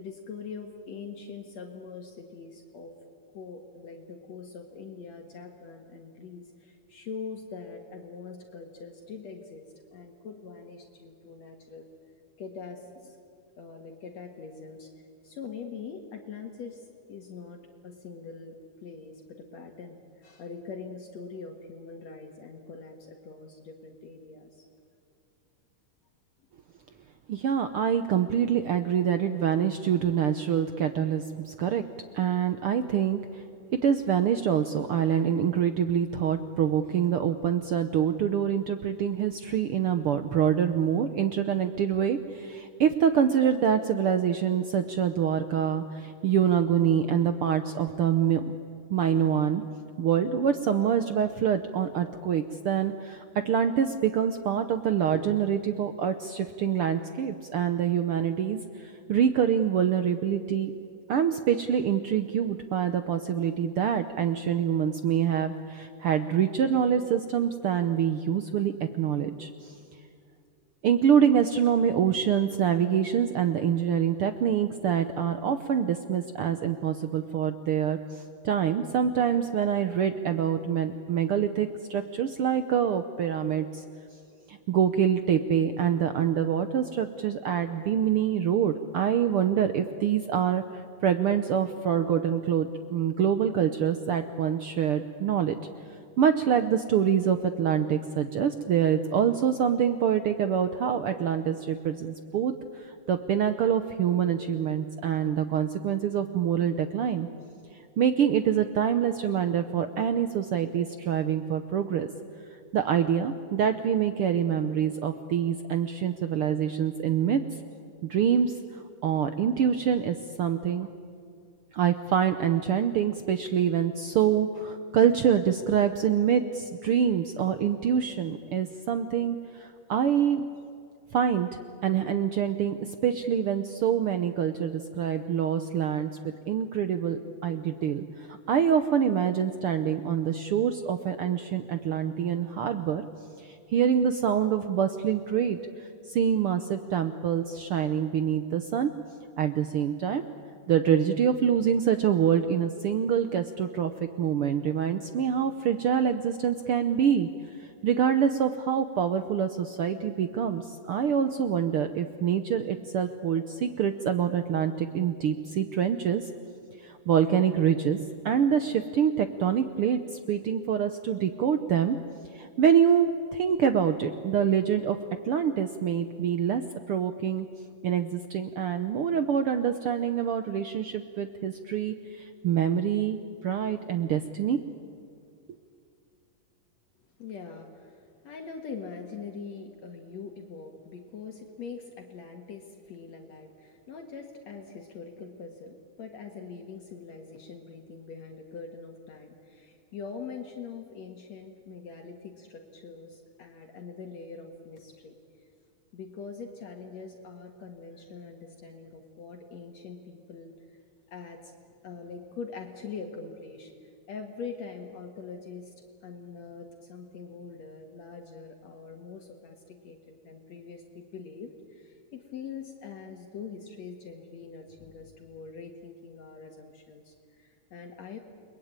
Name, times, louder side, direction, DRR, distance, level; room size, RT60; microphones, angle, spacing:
voice 1, 0.0-2.9 3.3-11.9 12.4-13.2 13.6-14.9 15.2-18.5 18.8-24.7 27.7-27.8 187.2-205.2 205.9-210.8 211.1-211.5 211.8-228.2, left 5 dB, 60° left, 4 dB, 2.6 m, -43 dB
voice 2, 27.3-31.8 32.1-33.4 33.8-48.4 48.9-49.6 50.0-60.7 61.1-69.7 70.8-83.8 84.5-95.5 96.2-107.3 108.0-112.1 112.7-117.4 118.0-120.9 121.7-130.4 131.1-131.5 131.8-143.0 143.4-148.9 149.4-150.2 150.7-157.3 157.8-166.3 166.8-168.0 168.2-172.0 172.3-175.0 175.3-176.6 176.9-177.5 177.8-183.2 183.4-184.6, right 8 dB, 75° right, 9 dB, 1.2 m, -26 dB
30.0 x 22.0 x 9.0 m, 2.4 s
omnidirectional pair, 3.7 m